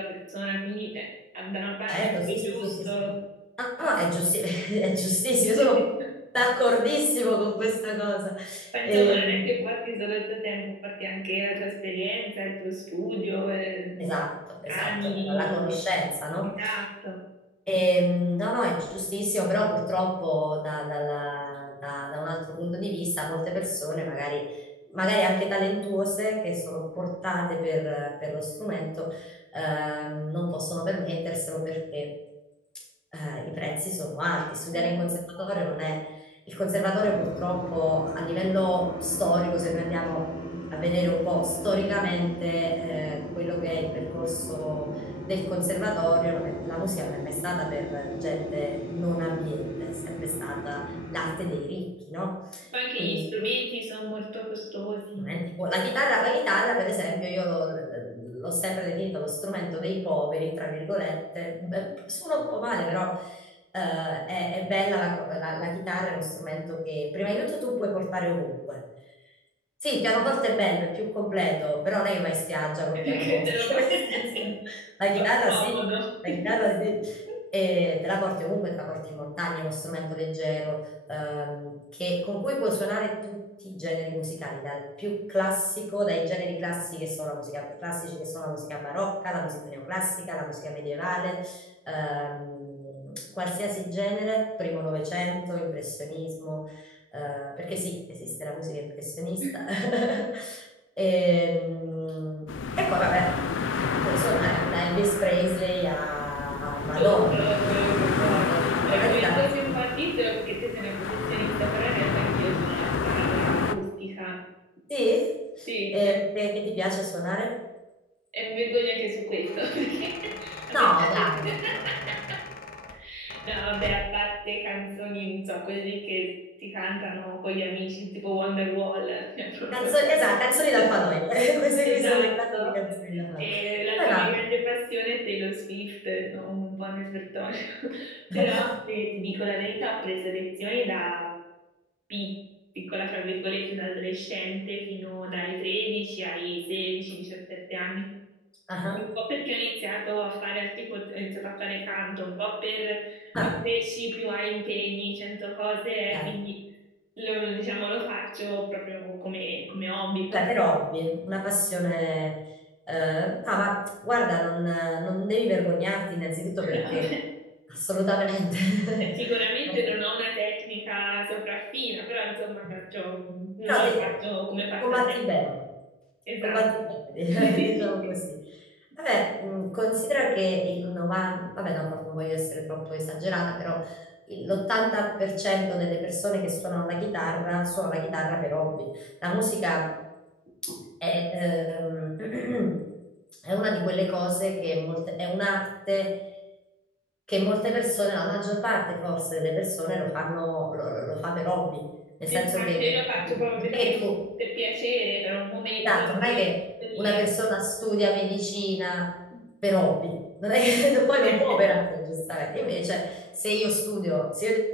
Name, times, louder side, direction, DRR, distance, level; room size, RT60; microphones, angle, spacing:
voice 1, 0.0-3.1 5.4-5.7 8.7-14.2 14.7-15.7 16.4-17.2 34.7-34.9 52.7-55.3 72.9-74.0 74.3-74.4 75.2-76.5 77.3-77.4 99.4-99.5 107.0-108.5 108.9-114.4 115.7-116.2 118.3-120.9 121.1-122.4 122.9-126.3 126.6-129.9 130.7-130.9 131.8-132.7 133.1-141.3 142.1-142.3 142.7-148.1 148.9-156.5 157.2-160.5 166.6-167.2 169.0-175.0 176.3-176.6 177.3-177.7 202.3-203.9 204.4-206.4 206.8-207.2 209.3-209.4 211.2-211.3, right 1 dB, 40° right, -4 dB, 3.0 m, -30 dB
voice 2, 1.9-2.9 3.6-5.9 6.3-9.6 14.0-16.6 17.7-24.6 24.9-32.1 33.1-36.2 36.5-40.3 40.7-52.7 53.0-53.2 55.2-68.8 69.8-75.8 76.2-77.2 77.5-100.7 101.0-102.5 102.8-103.4 104.0-107.4 108.2-109.8 114.9-117.6 120.7-121.9 129.7-133.6 134.0-134.3 138.3-138.7 148.7-149.1 153.3-153.6 156.1-156.3 160.3-162.4 162.9-167.1 167.7-169.3 169.7-169.8 172.6-172.7 173.7-174.1 174.8-175.6 176.4-178.6 179.0-190.0 190.6-190.8 191.0-192.9 193.4-196.2 197.3-201.9 202.2-202.9 203.3-204.2 205.8-206.6 207.0-209.2 209.6-214.6, equal, 5° left, -2 dB, 1.7 m, -27 dB
sound 1, 37.0-51.6, equal, 25° left, 1.6 m, -36 dB
sound 2, 102.5-113.7, left 5 dB, 75° left, 0.4 m, -28 dB
sound 3, 119.1-124.3, left 3 dB, 50° left, 0.8 m, -40 dB
8.1 x 5.7 x 4.3 m, 0.99 s
head